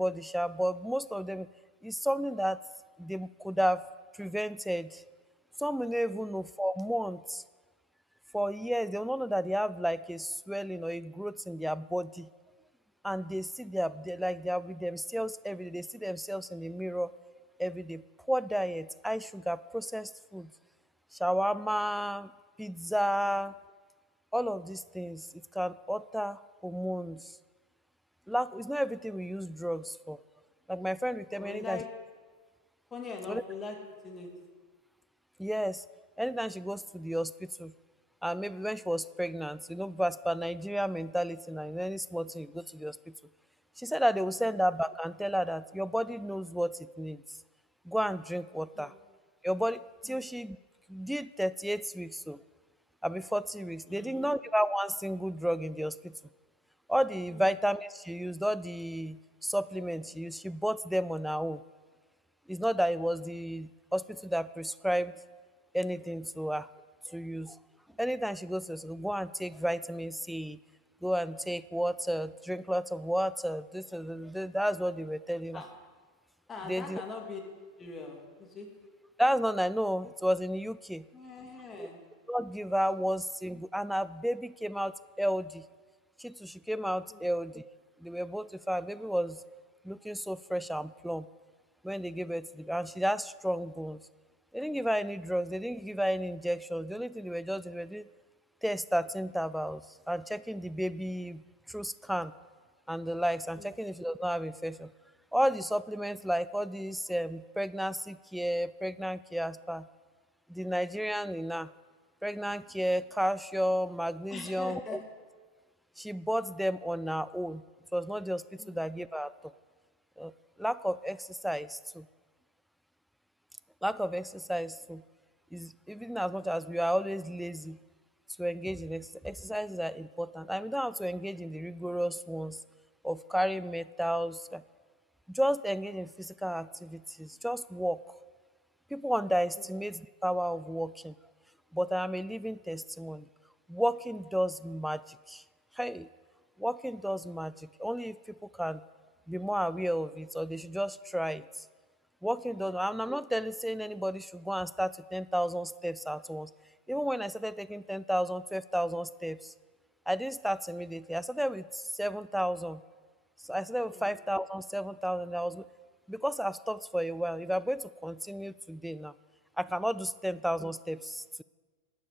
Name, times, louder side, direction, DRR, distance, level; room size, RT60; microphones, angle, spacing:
voice 1, 0.0-1.5 1.8-2.6 3.0-3.8 4.2-5.0 5.6-7.4 8.3-12.3 13.0-17.1 17.6-18.0 18.3-20.5 21.1-22.3 22.6-23.6 24.3-25.3 25.5-27.4 28.3-30.2 30.7-31.8 33.3-33.4 35.4-35.8 36.2-37.7 38.2-43.1 43.8-47.4 47.9-48.9 49.4-50.6 50.9-52.4 53.0-56.1 56.9-61.6 62.5-65.1 65.7-66.7 67.1-67.6 68.0-70.6 71.0-75.6 76.7-77.0 79.2-81.1 81.8-81.9 82.3-85.6 86.2-87.6 88.0-89.4 89.8-91.3 91.8-94.0 94.5-98.1 98.6-99.8 100.1-101.4 101.7-102.3 102.9-104.9 105.3-109.9 110.5-111.7 112.2-115.0 116.0-117.6 117.9-119.5 120.2-120.3 120.6-122.1 123.8-125.0 125.5-127.8 128.4-132.6 133.0-134.6 135.3-138.0 138.9-141.1 141.7-143.3 143.7-145.4 145.8-146.1 146.6-148.8 149.3-151.6 152.2-156.5 156.9-159.5 160.1-162.8 163.4-165.7 166.1-169.1 169.6-171.4, equal, ahead, 17 dB, 0.3 m, -32 dB
voice 2, 31.3-31.9 32.9-33.8 34.0-34.3 44.3-44.5 48.7-49.0 50.0-50.2 53.8-54.3 57.3-57.5 75.5-75.7 76.5-77.4 77.8-78.7 81.1-82.0 87.1-87.3 103.6-103.7 114.3-115.0 118.6-118.8 139.5-139.6 163.9-164.1, left 4 dB, 20° left, 0 dB, 2.9 m, -42 dB
12.5 x 9.7 x 6.7 m, 1.4 s
figure-of-eight pair, 90°, 0 cm